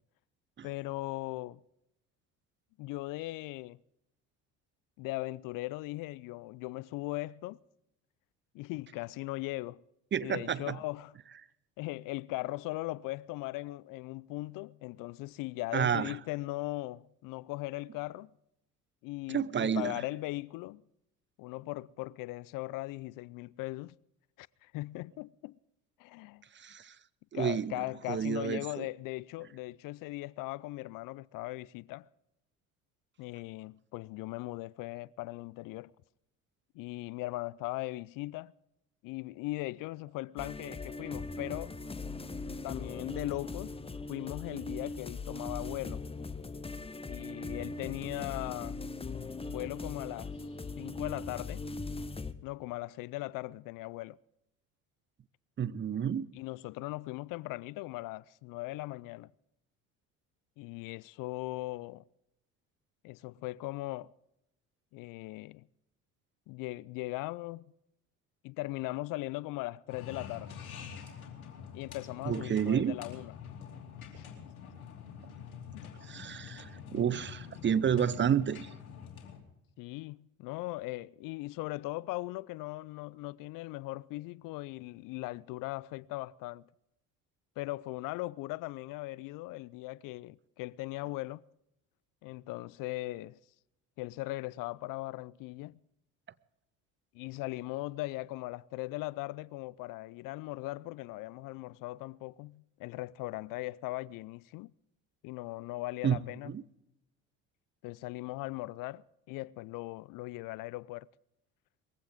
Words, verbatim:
Pero yo de, de aventurero dije, yo, yo me subo esto y casi no llego. Y de hecho, eh, el carro solo lo puedes tomar en, en un punto. Entonces, si ya Ah, decidiste no, no coger el carro y, y chapaila. pagar el vehículo, uno por, por quererse ahorrar dieciséis mil pesos, ca- Uy, no, ca- casi no jodido llego. eso. De, de hecho, de hecho, ese día estaba con mi hermano que estaba de visita. Y pues yo me mudé, fue para el interior. Y mi hermano estaba de visita. Y, y de hecho ese fue el plan que, que fuimos. Pero también de locos fuimos el día que él tomaba vuelo. Y él tenía vuelo como a las cinco de la tarde. No, como a las seis de la tarde tenía vuelo. Ujú. Y nosotros nos fuimos tempranito, como a las nueve de la mañana. Y eso, eso fue como... eh, lle- llegamos y terminamos saliendo como a las tres de la tarde y empezamos a Ok. subir como desde la una. Uf, tiempo es bastante. Sí, no, eh, y, y sobre todo para uno que no, no, no tiene el mejor físico y, l- la altura afecta bastante. Pero fue una locura también haber ido el día que, que él tenía vuelo, entonces que él se regresaba para Barranquilla y salimos de allá como a las tres de la tarde como para ir a almorzar porque no habíamos almorzado tampoco. El restaurante allá estaba llenísimo y no, no valía la pena. Ujú. Entonces salimos a almorzar y después lo, lo llevé al aeropuerto.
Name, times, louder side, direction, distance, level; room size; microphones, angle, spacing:
voice 1, 0.6-1.6 2.8-3.8 5.0-7.6 8.5-9.8 10.2-11.1 11.8-18.3 19.0-20.8 21.4-23.9 24.4-25.6 26.0-26.4 27.3-32.1 33.2-35.9 36.7-38.5 39.0-41.7 42.6-43.8 44.1-46.1 47.1-48.8 49.5-50.3 50.8-51.6 52.4-54.2 56.3-59.3 60.6-62.0 63.0-64.1 64.9-65.7 66.5-67.7 68.4-70.6 71.7-73.3 74.2-74.3 75.7-76.0 79.8-86.7 87.6-91.4 92.2-93.4 94.0-95.8 97.1-104.7 105.2-106.5 107.8-111.1, left 19 dB, 50° left, 0.5 m, -39 dB
voice 2, 10.1-10.8 15.7-16.2 19.3-20.0 26.5-27.0 27.3-27.7 28.1-28.9 55.6-56.3 72.2-73.0 76.0-78.7 106.0-106.2 106.5-106.6, right 8 dB, 25° right, 0.7 m, -30 dB
sound 1, 40.4-52.3, left 3 dB, 15° left, 1.0 m, -40 dB
sound 2, 69.9-79.4, left 7 dB, 85° left, 3.0 m, -46 dB
21.5 x 15.5 x 3.6 m
hypercardioid pair, 60°, 42 cm